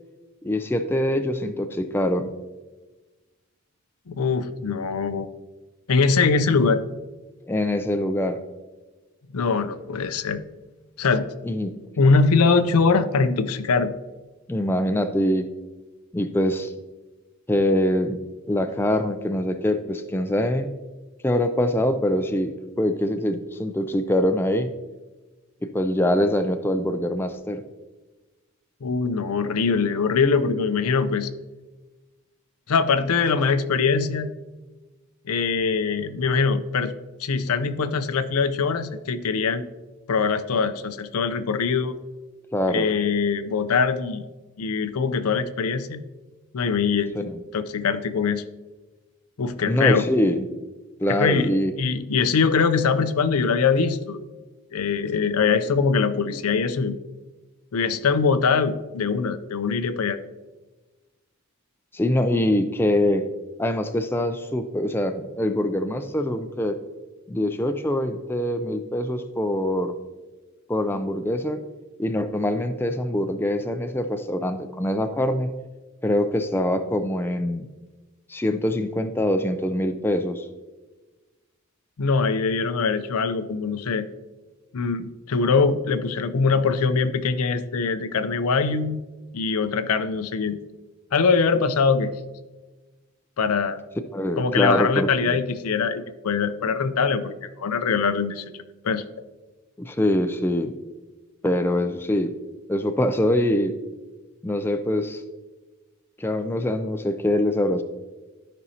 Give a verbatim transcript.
y siete de ellos se intoxicaron. Uf, no. En ese, en ese lugar. En ese lugar. No, no puede ser. O sea, Y una fila de ocho horas para intoxicarte. imagínate, y, y pues que la carne, que no sé qué, pues quién sabe qué habrá pasado, pero sí, fue que se, se se intoxicaron ahí y pues ya les dañó todo el Burger Master. Uy, no, horrible, horrible, porque me imagino, pues, o sea, aparte de la mala experiencia, eh, me imagino, pero si están dispuestos a hacer la fila de ocho horas, es que querían probarlas todas, o sea, hacer todo el recorrido, Claro, eh, votar y, y vivir como que toda la experiencia. No, y, y sí. intoxicarte con eso. Uf, qué No, feo. sí, Qué feo. claro, Y, y y, y ese yo creo que estaba participando, yo lo había visto. Eh, eh, había visto como que la policía y eso. Y hubiese tan botada de una, de una iría para allá. sí, no, y que además que estaba súper, o sea, el Burger Master, son que dieciocho veinte mil pesos por, por la hamburguesa, y normalmente esa hamburguesa en ese restaurante con esa carne, creo que estaba como en ciento cincuenta doscientos mil pesos. No, ahí debieron haber hecho algo, como no sé. mm, seguro le pusieron como una porción bien pequeña este, de carne wagyu y otra carne, no sé qué. Algo debe haber pasado que para Sí, pues, como que le claro, bajaron la calidad y porque quisiera y que fuera, fuera rentable, porque no van a regalarle dieciocho mil pesos. sí, sí, pero eso sí, eso pasó y no sé, pues, que, no sé, no sé qué les habrá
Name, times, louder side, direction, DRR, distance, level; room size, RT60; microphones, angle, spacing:
voice 1, 0.4-2.3 7.5-8.4 11.4-11.7 14.5-15.5 16.1-16.7 17.5-18.2 18.5-20.7 21.2-24.7 25.6-27.6 42.5-42.9 47.1-47.4 49.7-50.4 51.0-51.7 61.9-63.3 63.6-66.8 67.3-69.9 70.7-71.6 72.0-75.5 76.0-77.7 78.3-80.4 94.1-95.4 99.8-100.7 101.4-102.3 102.7-103.8 104.4-105.2 106.2-107.8, left 1 dB, 10° left, 7 dB, 0.4 m, -24 dB
voice 2, 4.1-5.3 5.9-6.8 9.3-10.4 11.0-11.3 12.0-13.9 28.8-31.3 32.7-34.3 35.3-36.9 37.2-39.6 40.1-41.9 42.7-44.2 44.6-46.0 46.5-48.4 49.4-50.0 51.1-51.5 51.8-54.2 54.7-57.0 57.7-60.2 82.0-84.1 84.7-89.0 89.3-90.6 91.1-92.1 93.4-93.8 94.4-98.4 98.8-99.0, left 5 dB, 90° left, 11 dB, 0.5 m, -22 dB
13.5 x 5.4 x 2.8 m, 1.2 s
head